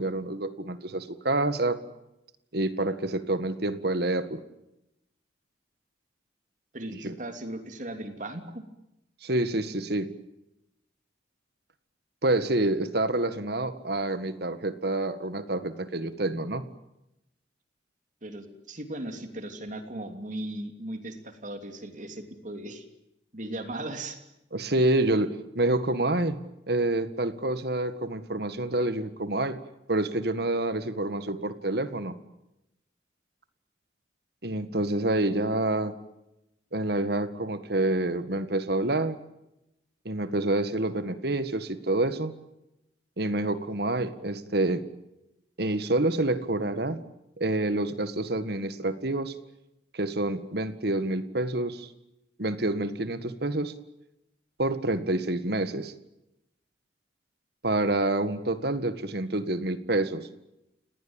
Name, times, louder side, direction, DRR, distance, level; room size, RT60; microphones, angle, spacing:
voice 1, 0.0-1.8 2.5-4.4 6.9-7.2 9.2-10.1 12.2-16.6 24.5-26.4 26.7-29.6 29.9-32.2 34.4-35.9 36.7-39.2 40.1-42.3 43.2-44.8 45.6-47.0 47.4-49.3 49.9-51.9 52.4-53.7 54.6-55.9 57.6-60.3, right 2 dB, 60° right, 11 dB, 1.9 m, -27 dB
voice 2, 6.7-8.6 18.2-22.8 23.3-24.2, right 1 dB, 45° right, 7 dB, 3.1 m, -37 dB
30.0 x 19.0 x 9.0 m, 0.88 s
head